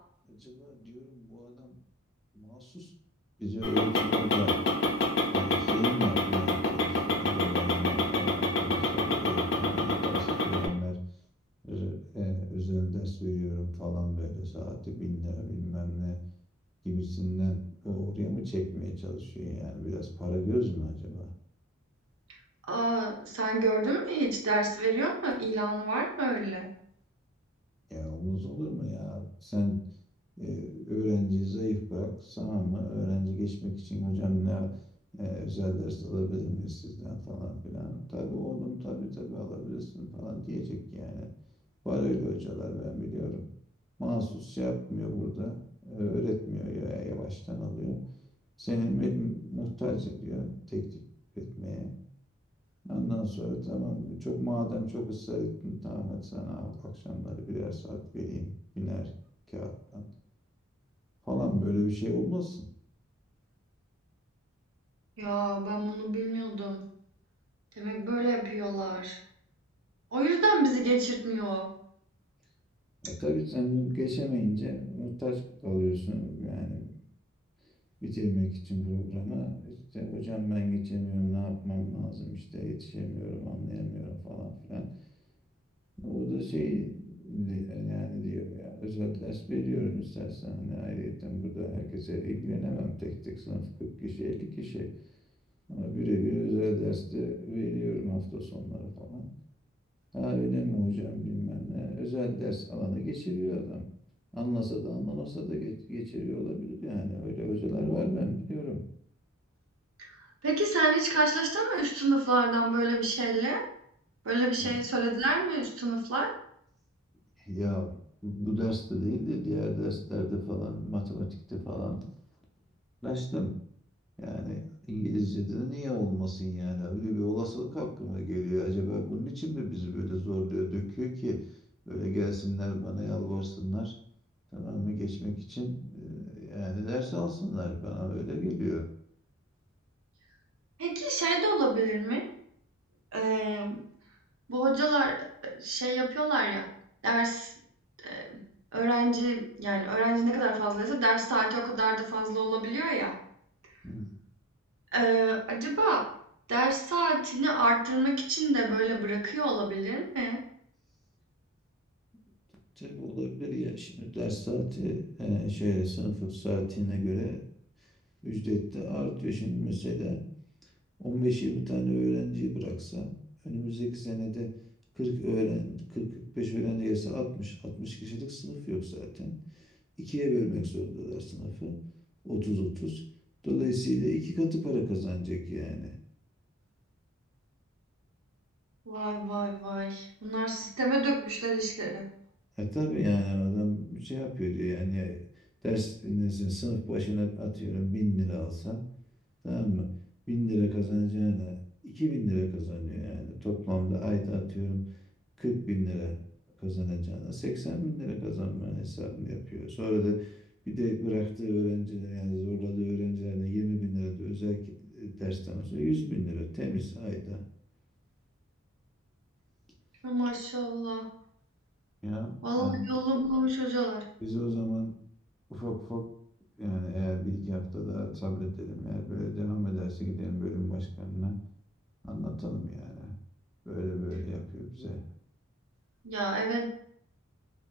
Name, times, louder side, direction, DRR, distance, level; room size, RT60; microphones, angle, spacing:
voice 1, 0.3-1.8 2.4-2.9 3.4-4.5 5.3-11.0 11.6-16.2 16.8-21.3 27.9-29.8 30.4-34.7 35.1-41.3 41.8-43.5 44.0-48.0 48.6-51.0 51.4-51.9 52.8-59.1 59.5-60.0 61.3-62.7 73.0-76.9 78.0-84.9 86.0-94.9 95.7-99.3 100.1-103.9 104.3-108.8 114.6-114.8 117.5-118.0 118.2-122.0 123.0-123.5 124.2-131.4 131.9-133.9 134.5-138.9 153.8-154.2 162.8-167.4 168.2-170.2 171.0-173.2 173.4-174.5 175.0-179.3 180.0-181.8 182.2-183.0 183.4-185.9 192.6-195.2 195.6-198.8 199.4-199.9 200.3-201.6 201.8-204.8 205.4-206.2 206.6-210.4 210.7-217.4 222.0-222.9 224.2-224.9 225.5-226.0 226.6-231.4 232.0-233.2 233.7-235.0, equal, ahead, -3 dB, 0.4 m, -33 dB
sound 1, 3.6-10.7, left 2 dB, 65° left, 0.5 m, -28 dB
voice 2, 22.7-26.7 65.2-66.8 67.8-69.2 70.1-71.7 110.4-113.7 114.2-116.3 140.8-142.3 143.1-143.8 144.5-145.3 145.6-146.7 147.0-147.5 148.0-148.4 148.7-153.2 154.9-156.1 156.5-160.4 188.9-192.1 220.0-221.1 222.4-224.1 236.0-236.7, right 2 dB, 85° right, 0 dB, 0.7 m, -28 dB
2.7 x 2.5 x 2.2 m, 0.63 s
head